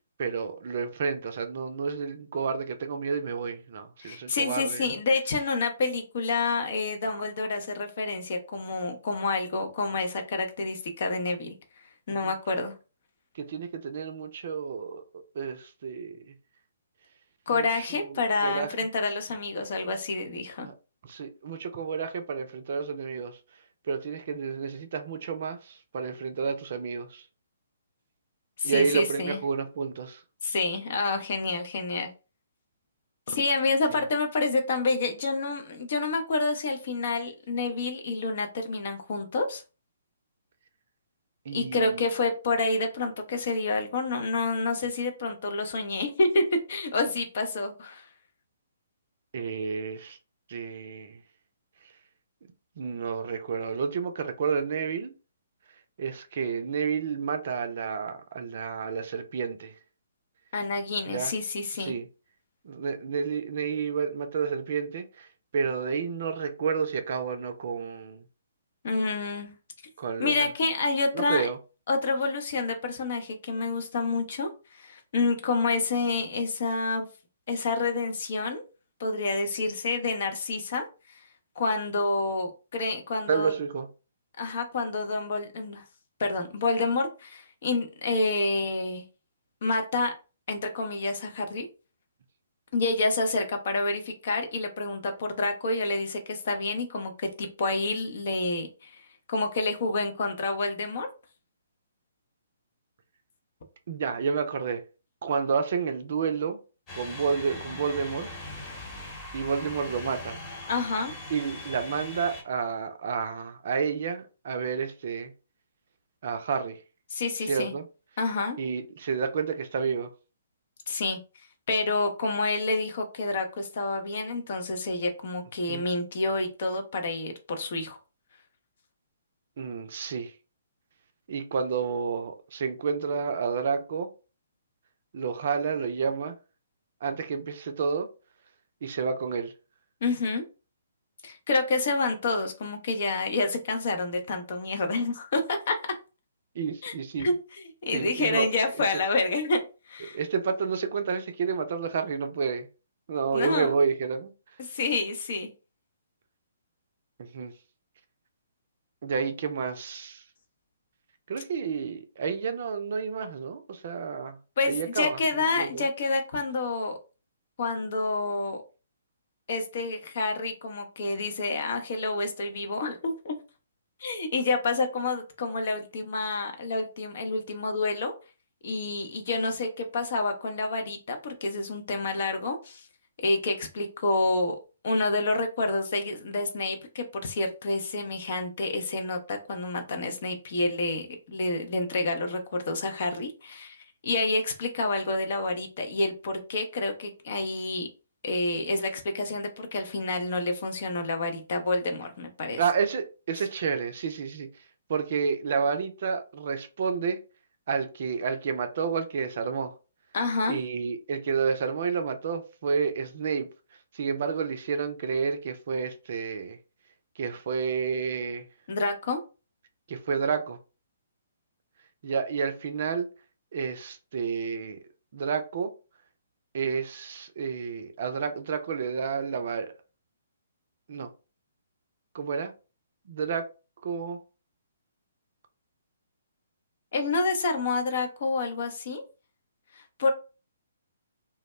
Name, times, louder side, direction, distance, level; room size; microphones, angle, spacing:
voice 1, 0.2-4.9 12.2-12.3 13.4-16.3 17.6-17.9 18.4-18.7 20.6-20.7 21.0-23.3 23.9-27.2 28.6-30.2 41.5-42.0 49.3-50.2 50.5-51.2 52.8-55.1 56.0-59.7 61.1-61.3 61.8-62.1 62.6-65.3 65.5-68.2 70.0-70.5 71.1-71.6 83.3-83.9 103.9-104.8 105.2-106.6 107.0-108.3 109.3-110.4 111.3-115.3 116.2-116.8 117.5-117.8 118.6-120.1 125.7-125.8 129.6-130.3 131.3-134.1 135.1-136.3 137.0-138.1 138.8-139.5 146.6-147.3 147.9-148.5 150.1-152.7 153.1-154.3 157.2-157.5 159.0-160.2 161.3-164.4 164.7-165.2 165.6-165.8 202.6-204.5 204.9-207.2 207.7-209.7 210.5-213.5 213.9-216.6 217.2-218.4 219.9-220.6 222.0-223.1 223.5-224.8 225.1-225.7 226.5-229.7 230.9-231.1 232.1-232.5 233.1-233.5 233.8-234.2, right 6 dB, 55° right, 0.4 m, -30 dB
voice 2, 4.0-11.5 12.1-12.7 17.5-20.7 28.6-29.4 30.4-32.1 33.3-39.6 41.5-48.0 60.5-61.9 68.8-69.5 70.2-71.5 71.9-77.1 77.5-78.6 79.0-80.8 81.6-83.5 84.4-85.8 86.2-89.0 89.6-90.1 90.5-91.7 92.7-99.0 99.3-101.1 110.7-111.1 117.1-117.7 118.2-118.6 120.9-121.2 121.7-128.0 140.0-140.4 141.2-145.8 146.8-146.9 147.2-149.6 149.9-150.2 153.3-153.8 154.6-155.5 164.6-167.0 167.6-168.6 169.5-173.4 174.0-178.1 178.6-182.9 183.2-184.6 184.8-197.9 198.2-202.6 210.1-210.6 218.7-219.2 236.9-239.0 239.7-240.1, left 3 dB, 55° left, 0.5 m, -28 dB
sound 1, 106.9-112.4, left 2 dB, 25° left, 0.9 m, -41 dB
2.2 x 2.0 x 3.0 m
figure-of-eight pair, 130°, 0 cm